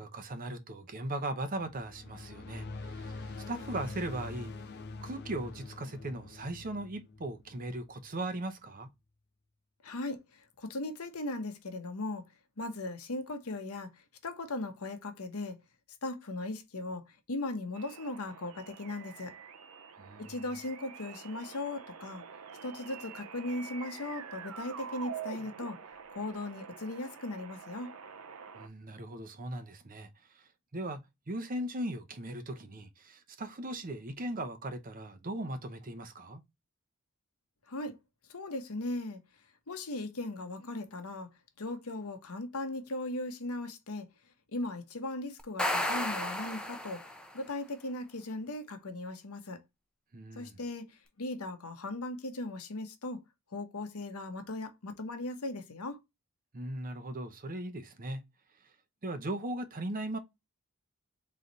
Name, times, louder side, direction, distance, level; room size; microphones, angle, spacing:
voice 1, 0.0-4.5 5.0-8.9 20.0-20.3 28.5-30.1 30.3-31.0 31.3-36.4 50.1-50.6 56.5-58.2 59.0-60.2, right 1 dB, 40° right, 0.7 m, -38 dB
sound 1, 1.5-8.1, left 3 dB, 50° left, 0.6 m, -45 dB
voice 2, 9.8-10.2 10.6-12.2 12.6-13.9 14.2-15.6 16.0-17.0 17.3-19.3 20.2-22.2 22.6-25.8 26.1-27.9 37.7-38.0 38.3-39.2 39.7-41.3 41.6-44.1 44.5-49.6 50.4-50.9 51.2-53.2 53.5-56.0, left 2 dB, 85° left, 1.0 m, -38 dB
sound 2, 17.7-28.7, right 6 dB, 75° right, 0.7 m, -46 dB
sound 3, 45.4-47.4, left 1 dB, 5° left, 0.6 m, -33 dB
3.9 x 3.2 x 3.9 m
head